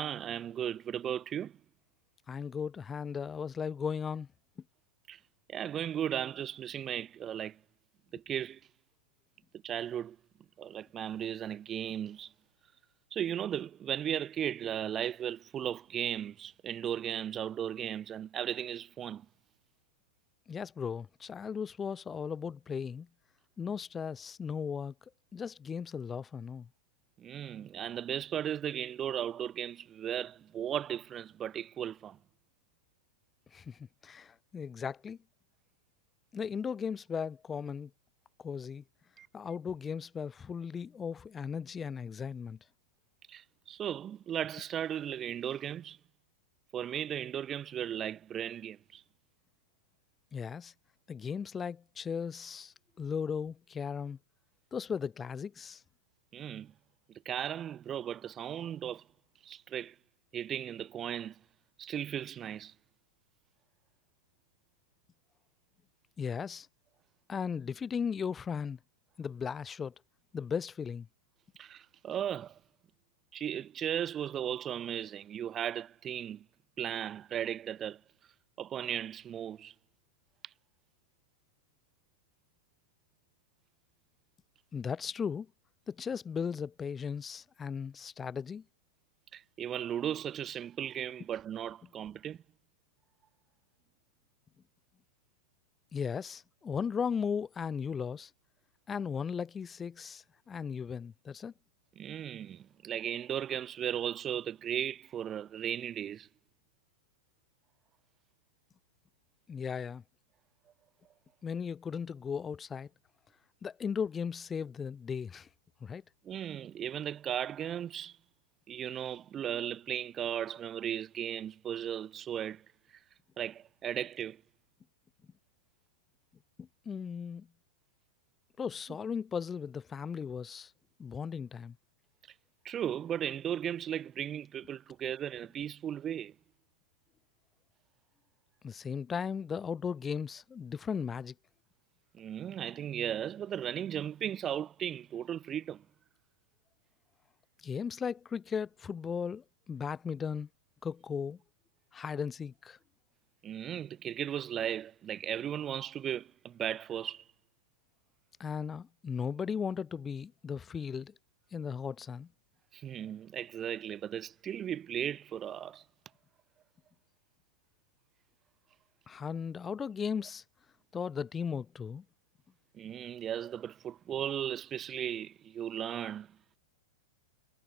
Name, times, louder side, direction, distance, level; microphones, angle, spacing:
voice 1, 0.0-1.5 5.1-5.2 5.5-7.6 8.1-8.6 9.6-10.2 10.6-12.3 13.1-19.2 27.2-32.2 39.2-39.3 43.3-46.0 46.7-49.0 56.3-56.7 57.2-59.0 59.4-59.9 60.3-61.3 61.8-62.7 71.6-72.6 73.3-76.4 76.8-78.0 78.6-79.7 89.3-92.4 102.0-106.3 116.2-118.1 118.7-122.6 123.4-124.4 132.6-136.3 142.1-145.8 153.4-157.2 162.7-165.8 172.8-176.3, right 10 dB, 25° right, 1.1 m, -36 dB
voice 2, 2.3-4.3 20.5-23.1 23.6-24.9 25.3-26.7 33.5-35.2 36.3-37.9 38.4-38.8 39.3-42.6 50.3-50.7 51.1-54.2 54.7-55.8 66.2-66.7 67.3-68.8 69.2-69.9 70.3-71.1 84.7-85.5 85.9-88.6 95.9-98.3 98.9-101.5 109.5-110.0 111.4-112.9 113.6-115.5 115.8-116.0 126.6-127.5 128.6-130.7 131.0-131.7 138.6-141.3 147.6-150.5 150.8-151.4 151.9-152.8 158.4-161.1 161.5-162.3 169.1-170.4 170.9-172.0, left 6 dB, 20° left, 1.5 m, -36 dB
figure-of-eight pair, 95°, 0 cm